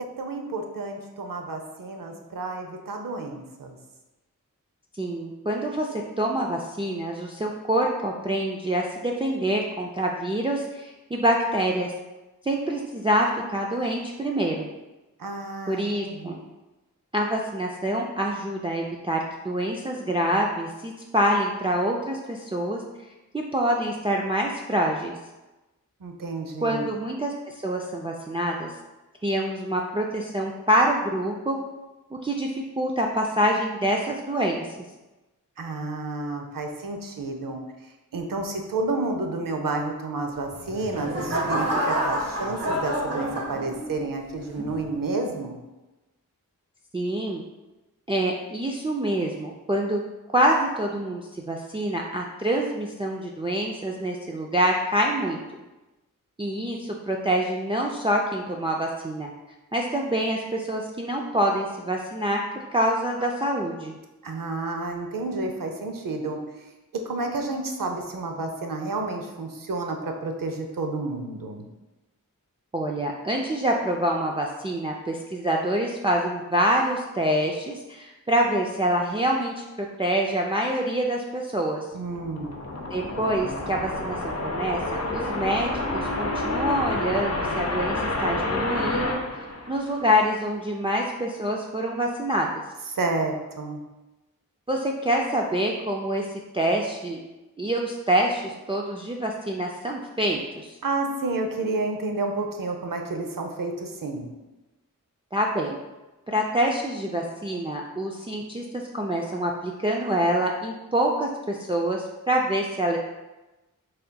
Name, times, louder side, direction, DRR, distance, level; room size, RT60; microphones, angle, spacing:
voice 1, 0.2-3.8 15.2-16.4 26.0-26.9 35.6-37.6 38.1-45.6 64.2-66.4 66.9-71.6 81.9-82.6 93.0-93.8 100.8-104.3, right 3 dB, 80° right, 3 dB, 0.6 m, -30 dB
voice 2, 5.0-11.9 12.4-14.7 15.7-16.4 17.1-22.8 23.3-25.2 26.6-28.7 29.2-31.6 32.2-34.9 46.9-47.4 48.1-50.0 50.3-55.4 56.4-59.3 59.7-62.4 62.7-64.0 72.7-81.8 82.9-89.2 89.7-92.5 94.7-96.3 96.5-97.2 97.6-100.7 105.3-105.8 106.3-113.0, right 1 dB, 15° right, -1 dB, 0.3 m, -26 dB
sound 1, 40.4-44.0 44.6-44.9, right 1 dB, 45° right, 1.2 m, -28 dB
sound 2, 81.9-90.3, left 2 dB, 50° left, 0.6 m, -29 dB
4.2 x 3.8 x 2.2 m, 1.1 s
wide cardioid pair, 45°, 33 cm